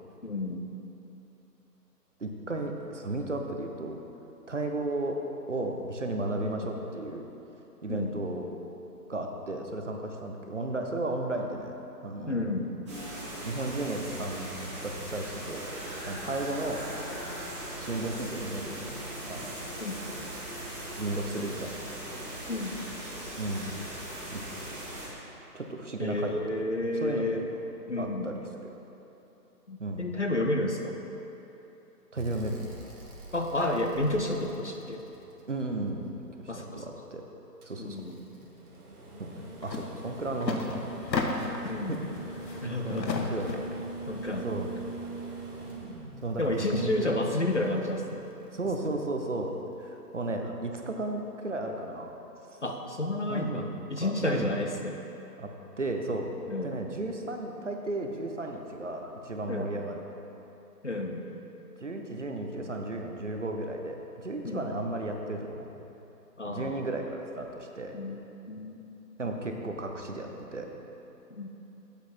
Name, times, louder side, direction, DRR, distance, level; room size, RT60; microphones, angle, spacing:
voice 1, 0.2-0.7 6.4-6.5 7.9-8.2 12.3-12.7 19.8-20.0 22.5-22.8 26.0-27.5 27.9-28.3 29.7-31.0 33.3-35.0 36.5-36.8 37.8-38.2 41.6-42.0 42.6-43.1 44.1-44.5 46.4-48.2 48.6-49.0 52.6-55.0 56.5-56.7 59.5-59.7 60.8-61.2 64.4-64.7 66.4-66.8 67.9-68.8 71.3-71.5, left 2 dB, 45° left, 3 dB, 0.6 m, -31 dB
voice 2, 2.2-4.0 4.5-5.1 5.5-7.3 7.8-8.5 9.1-11.7 12.0-12.4 13.4-15.7 16.1-16.8 17.8-19.0 19.3-19.5 21.0-21.8 23.4-23.7 24.3-24.4 25.5-26.4 27.0-27.4 28.0-28.3 29.8-30.1 32.1-32.6 35.5-36.0 36.4-37.2 37.6-38.0 39.2-40.8 41.6-42.0 42.6-43.6 44.4-44.7 46.2-47.1 48.5-49.5 49.8-52.1 53.3-53.6 54.0-54.5 55.4-55.5 55.8-56.3 56.6-60.0 61.8-65.7 66.4-68.0 69.2-70.7, right 2 dB, 45° right, 3 dB, 0.7 m, -34 dB
sound 1, 12.9-25.1, right 1 dB, 20° right, 1.5 m, -39 dB
sound 2, 32.2-36.3 37.6-48.8 50.4-50.5, right 2 dB, 65° right, 1.8 m, -43 dB
sound 3, 39.6-39.9 40.2-41.7 42.2-43.7, left 4 dB, 85° left, 1.1 m, -33 dB
8.2 x 7.9 x 4.3 m, 3.0 s
hypercardioid pair, 175°, 49 cm